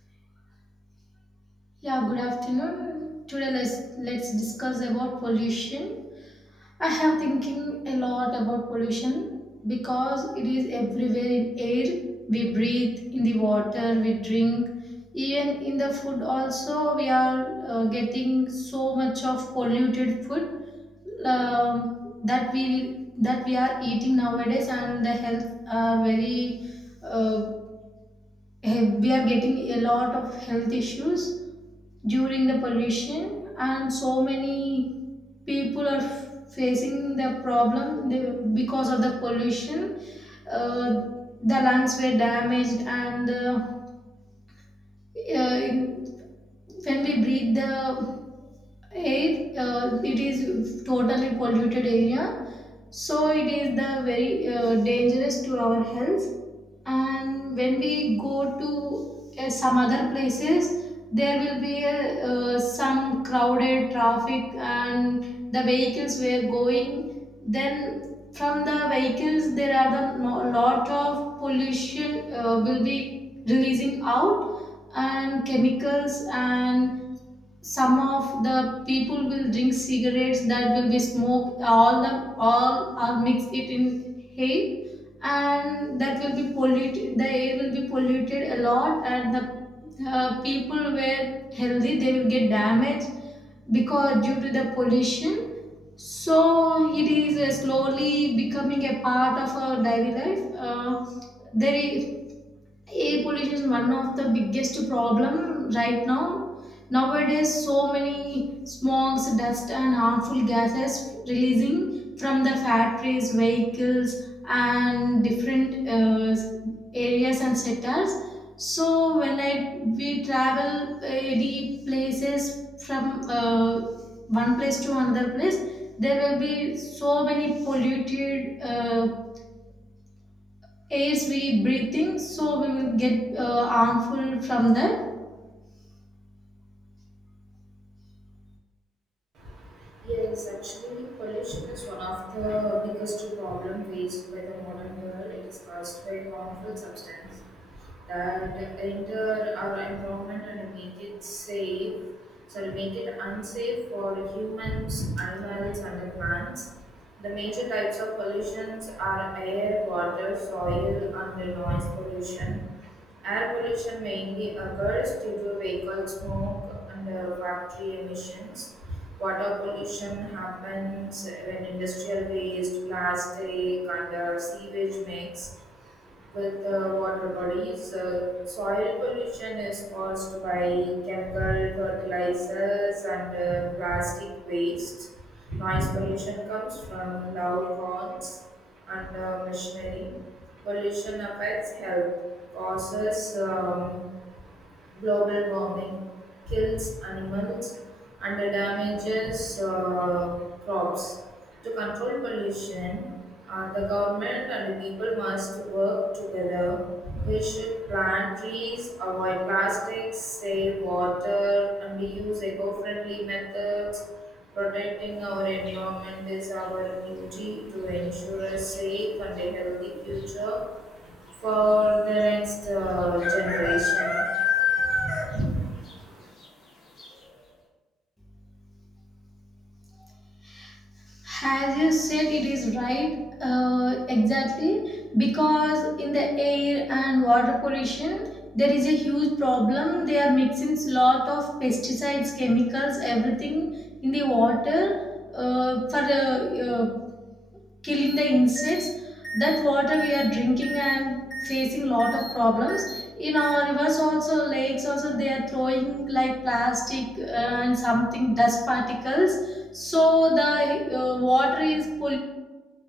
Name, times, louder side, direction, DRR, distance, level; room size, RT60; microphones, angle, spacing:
voice 1, 1.8-5.9 6.2-6.3 6.8-9.3 9.6-12.0 12.3-14.7 15.1-20.4 21.0-22.9 23.2-27.5 28.6-31.3 32.0-34.9 35.5-36.2 36.5-41.0 41.4-43.6 45.1-46.0 46.7-48.1 48.9-52.6 52.9-56.3 56.9-59.0 59.3-67.0 67.4-67.9 68.3-73.1 73.4-76.9 77.6-84.0 84.4-84.6 85.2-89.5 89.8-93.3 93.7-95.4 96.0-101.1 101.4-102.0 102.9-106.4 106.9-114.2 114.4-122.5 122.8-123.9 124.3-129.1 130.9-134.9 230.4-230.7 231.2-233.1 233.4-238.3 238.5-244.9 245.3-247.0 247.8-262.2, equal, 5° left, -5 dB, 0.5 m, -24 dB
voice 2, 139.3-226.3, equal, 60° right, -3 dB, 0.7 m, -30 dB
sound 1, 215.7-216.1 217.9-218.3 218.6-218.7 218.9-219.5 220.2-220.3 220.5-220.6 222.2-222.3 223.2-225.5 225.9-226.0 226.4-226.5 227.0-227.1, left 4 dB, 50° left, 0.6 m, -26 dB
sound 2, 248.1-248.2 248.6-248.9 249.2-249.6 249.9-250.2 250.6-250.9 251.3-251.6 252.0-252.3 252.7-253.0 253.4-253.5, right 1 dB, 20° left, 0.8 m, -34 dB
2.3 x 2.2 x 2.4 m, 1.2 s
cardioid pair, 130°, 0 cm